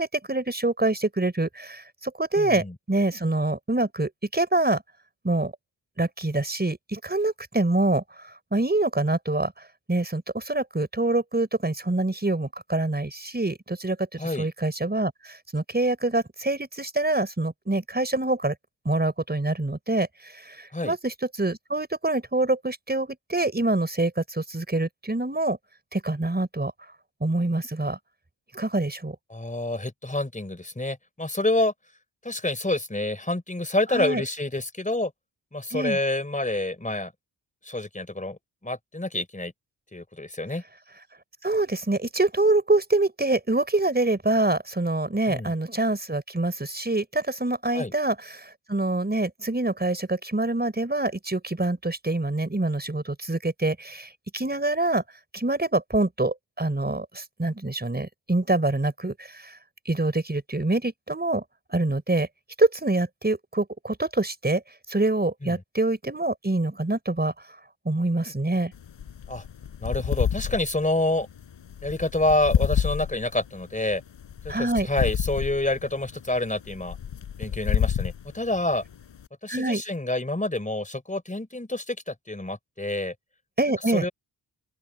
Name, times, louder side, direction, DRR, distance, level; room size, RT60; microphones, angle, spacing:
voice 1, 0.0-4.8 5.2-5.5 6.0-8.0 8.5-18.5 18.9-25.6 25.9-26.7 27.2-28.0 28.5-29.2 33.9-34.2 35.7-36.0 41.4-55.0 55.3-59.5 59.9-61.4 61.7-62.3 62.6-64.6 64.9-67.5 67.9-68.7 74.5-74.9 79.5-79.8 83.6-84.0, right 2 dB, 20° right, 5.6 m, -25 dB
voice 2, 2.3-2.7 14.2-14.5 20.7-21.0 29.3-31.7 32.2-35.1 35.5-37.1 37.6-39.5 39.9-40.6 45.3-45.5 47.7-47.9 65.4-65.6 69.3-69.5 69.8-71.3 71.8-74.0 74.4-77.0 77.4-78.8 79.4-83.1 83.9-84.1, left 2 dB, 15° left, 4.3 m, -28 dB
sound 1, 68.7-79.3, left 8 dB, 80° left, 4.8 m, -29 dB
open air
cardioid pair, 60°, 44 cm